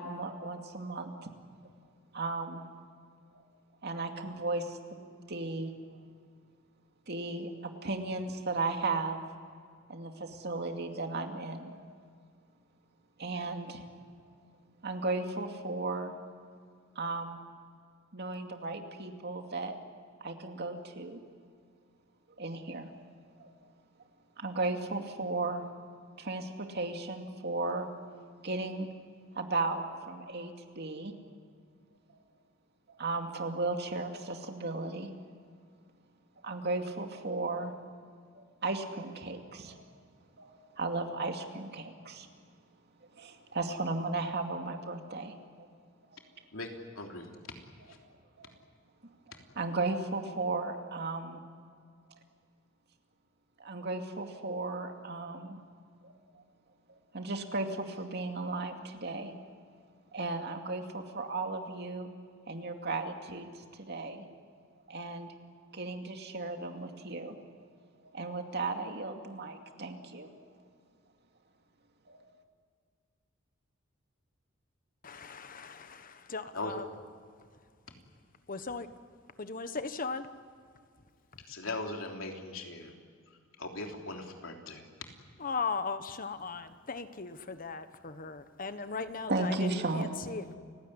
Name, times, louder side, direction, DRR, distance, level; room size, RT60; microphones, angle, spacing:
voice 1, 0.0-1.3 2.1-2.6 3.3-3.4 3.8-4.8 5.3-5.7 7.1-9.2 9.9-11.8 13.2-13.9 14.8-16.1 17.0-17.4 18.1-19.8 20.2-21.2 22.4-22.9 23.4-23.5 24.4-25.6 26.2-27.9 28.4-28.9 29.3-31.1 32.9-35.1 36.4-37.7 38.3-39.8 40.4-42.3 43.2-45.7 46.1-46.2 48.4-48.5 49.3-51.4 52.1-52.2 53.6-55.6 56.0-56.1 57.1-59.3 60.1-62.1 62.5-64.3 64.9-65.3 65.7-67.4 68.0-70.3 72.1-72.3 89.3-90.5, right 3 dB, 55° right, 4 dB, 2.5 m, -35 dB
voice 2, 47.0-47.3 76.5-76.7 81.5-82.9 83.6-84.8, left 2 dB, 85° left, 2 dB, 3.4 m, -39 dB
voice 3, 75.0-76.9 78.5-78.9 79.4-80.3 85.4-90.6, left 4 dB, 45° left, 11 dB, 1.2 m, -38 dB
30.0 x 17.0 x 9.8 m, 2.1 s
head